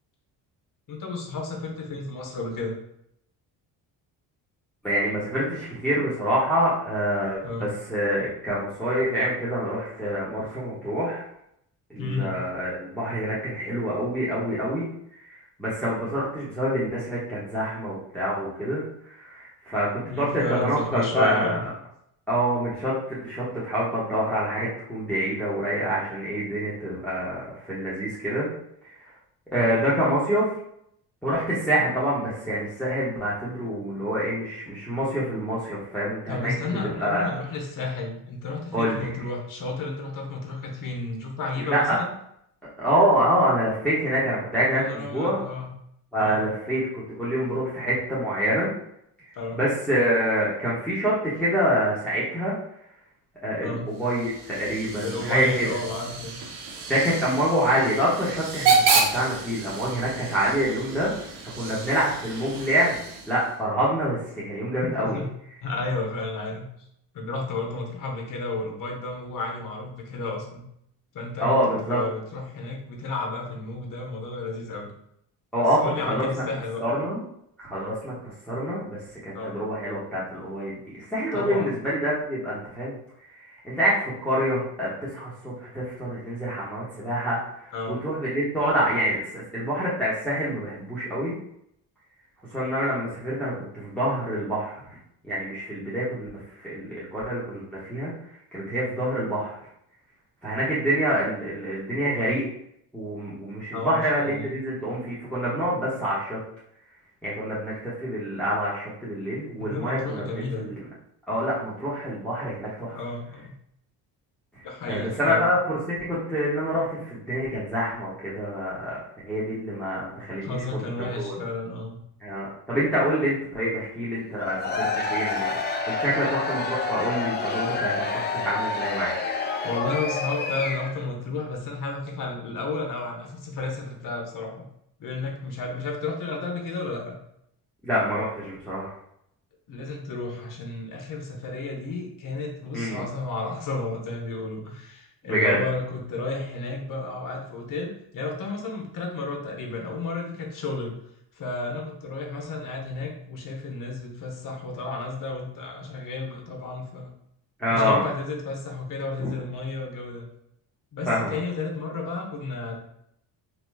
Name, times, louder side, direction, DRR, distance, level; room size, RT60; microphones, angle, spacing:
voice 1, 0.9-2.7 7.4-7.7 12.0-12.3 20.0-21.6 36.3-42.1 44.7-45.7 46.2-46.5 49.3-49.6 53.6-53.9 55.0-56.4 65.0-65.3 65.6-66.7 67.1-70.6 71.1-74.9 75.6-76.8 79.3-79.5 81.3-81.7 87.7-88.0 103.7-104.6 109.6-110.7 112.9-113.5 114.6-115.5 120.4-122.0 129.6-134.7 135.0-137.2 139.7-151.0 151.3-157.1 157.7-160.2 160.9-162.8, left 3 dB, 45° left, 0 dB, 0.9 m, -32 dB
voice 2, 4.8-11.2 11.9-14.9 15.2-18.8 19.1-21.6 22.3-28.5 28.8-29.0 29.5-30.5 31.2-37.3 38.7-39.1 41.6-42.0 42.8-45.4 46.1-48.7 49.5-52.5 53.4-55.7 56.9-61.1 61.6-63.0 63.3-65.2 71.4-72.0 75.5-76.3 76.8-77.2 77.6-79.0 79.2-82.9 83.4-91.4 92.5-94.8 95.2-96.3 96.6-98.1 98.5-99.6 100.4-102.4 102.9-106.4 107.2-110.8 111.3-113.0 114.9-119.0 119.3-120.8 121.2-121.3 122.2-125.6 125.9-129.1 137.8-138.9 142.7-143.0 145.2-145.6 157.6-158.0 159.2-159.3 161.1-161.3, equal, 5° left, -9 dB, 1.2 m, -26 dB
Hiss / Train / Alarm, 53.9-63.6, right 4 dB, 60° right, 0.8 m, -29 dB
Cheering / Crowd, 124.3-131.1, left 4 dB, 25° left, 0.4 m, -28 dB
3.1 x 2.9 x 2.2 m, 0.72 s
supercardioid pair, 70°, 46 cm